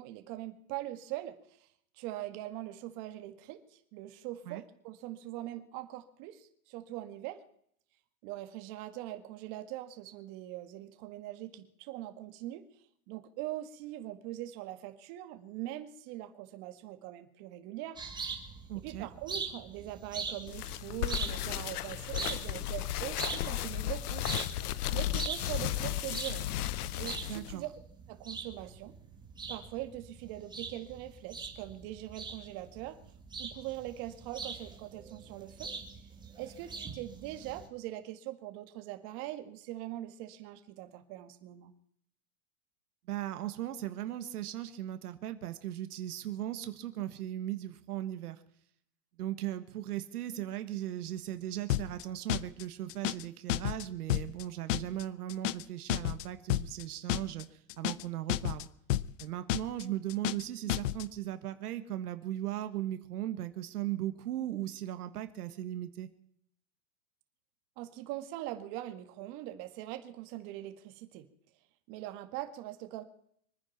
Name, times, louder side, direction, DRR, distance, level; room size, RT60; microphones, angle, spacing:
voice 1, 0.0-1.7 2.0-7.4 8.2-12.6 13.1-18.0 18.7-24.6 24.9-26.5 27.0-27.7 28.1-29.0 29.5-33.0 33.4-35.7 36.4-41.7 67.8-71.3 71.9-73.0, right 14 dB, 45° right, 8 dB, 1.9 m, -42 dB
sound 1, 18.0-37.7, right 5 dB, 10° right, 2.0 m, -43 dB
voice 2, 18.7-19.1 27.3-27.6 43.1-48.4 49.2-58.7 59.2-66.1, right 13 dB, 85° right, 10 dB, 1.5 m, -38 dB
sound 2, 20.5-27.5, left 13 dB, 85° left, 0.9 m, -34 dB
sound 3, 51.7-52.0 52.3-52.6 52.9-53.2 53.5-53.8 54.1-54.4 54.7-55.0 55.3-55.6 55.9-56.2 56.5-56.8 57.1-57.4 57.7-58.0 58.3-58.6 58.9-59.2 59.5-59.8 60.1-60.4 60.7-61.0, left 14 dB, 60° left, 0.8 m, -31 dB
25.0 x 9.8 x 5.9 m, 0.67 s
supercardioid pair, 150°, 44 cm